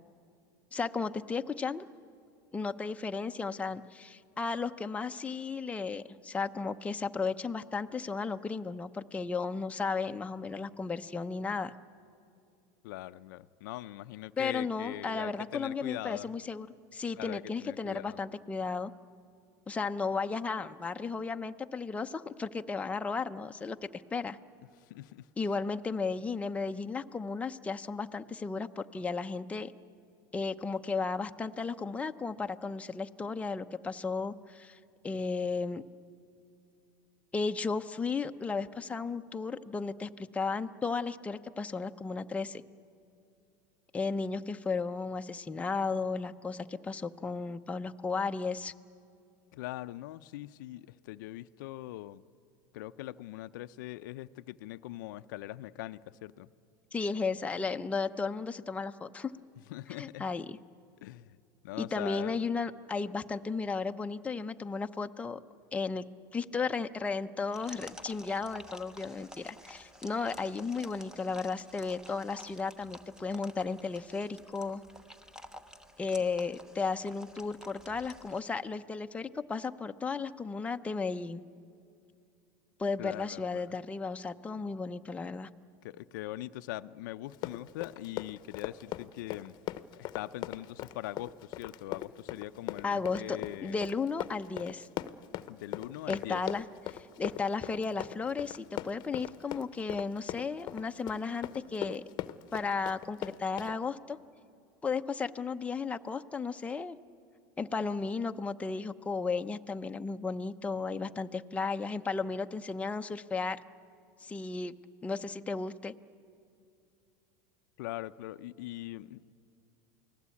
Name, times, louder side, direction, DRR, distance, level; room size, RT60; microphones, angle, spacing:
voice 1, 0.7-1.8 2.5-11.7 14.4-16.7 16.9-18.9 19.7-24.4 25.4-29.7 30.3-34.8 35.0-35.8 37.3-42.6 43.9-48.7 56.9-59.3 60.0-60.6 61.8-65.4 65.7-66.0 66.3-74.8 76.0-81.4 82.8-85.5 92.8-94.9 96.1-102.0 102.5-104.2 104.8-107.0 107.6-113.6 114.2-114.7 115.0-115.9, left 4 dB, 10° left, 6 dB, 0.8 m, -34 dB
voice 2, 12.8-16.3 17.1-18.2 24.9-25.3 49.5-52.2 52.7-56.5 59.7-60.3 61.0-61.4 61.6-62.4 83.0-83.7 85.8-89.5 90.0-93.8 95.5-96.4 117.8-119.2, left 16 dB, 80° left, 12 dB, 0.6 m, -42 dB
sound 1, 67.5-78.4, equal, 5° right, 1.1 m, -51 dB
Run, 87.3-103.8, left 14 dB, 45° left, 0.9 m, -39 dB
29.0 x 19.0 x 8.5 m, 2.6 s
supercardioid pair, 125°, 10 cm